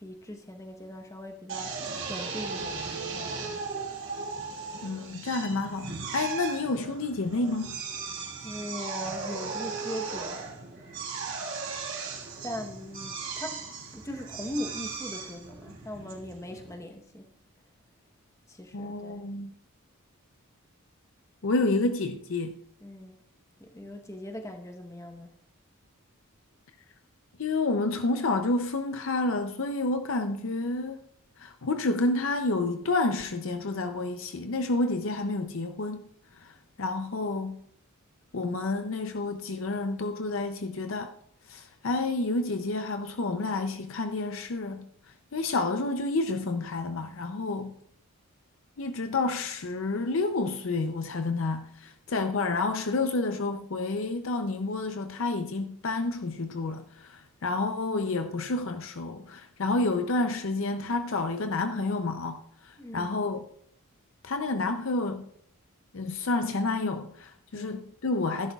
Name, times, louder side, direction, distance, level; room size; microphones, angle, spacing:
voice 1, 0.0-3.6 8.4-10.4 12.4-13.6 13.9-17.3 18.5-19.2 22.8-23.2 23.6-25.3 62.8-63.1 67.5-67.8, left 1 dB, 15° left, 0.9 m, -40 dB
Drill, 1.5-16.8, right 4 dB, 55° right, 3.0 m, -37 dB
voice 2, 4.8-7.8 18.7-19.5 21.4-22.6 27.4-31.0 31.4-36.1 36.4-37.6 38.3-41.1 41.5-44.9 45.3-47.7 48.8-63.4 64.2-65.3 65.9-68.5, left 3 dB, 60° left, 0.5 m, -29 dB
16.5 x 11.0 x 2.3 m
head